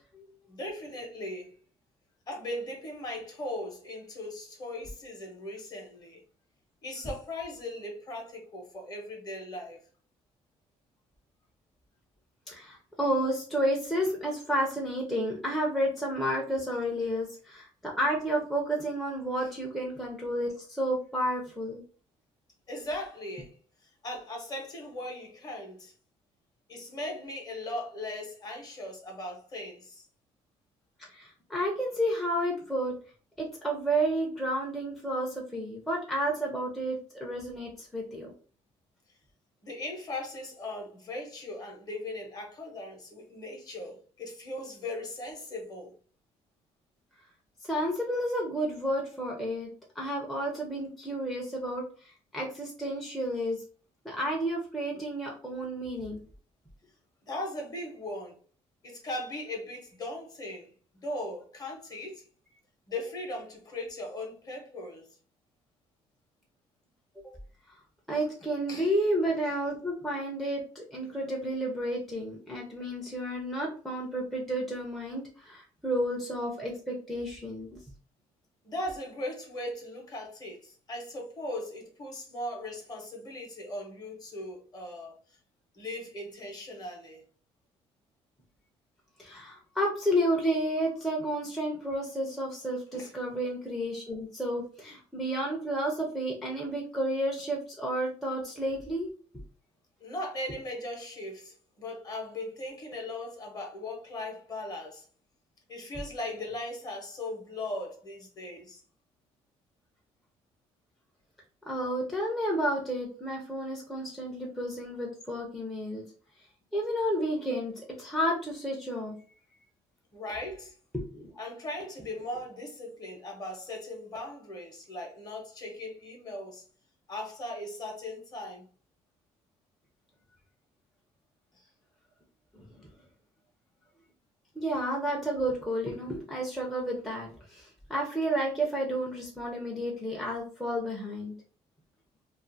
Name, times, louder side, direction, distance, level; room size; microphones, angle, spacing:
voice 1, 0.5-1.6 2.3-6.2 6.8-9.8 19.4-19.5 22.7-23.5 24.0-25.9 26.7-30.0 39.6-45.9 57.2-58.4 58.8-62.3 62.9-65.1 68.7-68.9 78.6-85.1 85.7-87.2 92.9-93.1 100.0-105.1 105.7-108.8 120.1-120.8 121.4-126.6 127.1-128.6 131.6-131.7, left 1 dB, 35° left, 0.8 m, -38 dB
voice 2, 12.5-21.8 31.1-32.9 33.4-38.3 47.6-49.7 50.0-53.6 54.0-56.2 67.2-67.3 68.1-77.7 89.2-99.1 111.7-116.0 116.7-119.1 121.1-121.3 132.5-132.6 134.6-141.3, right 1 dB, ahead, 0.5 m, -31 dB
2.4 x 2.4 x 2.6 m
cardioid pair, 145°, 11 cm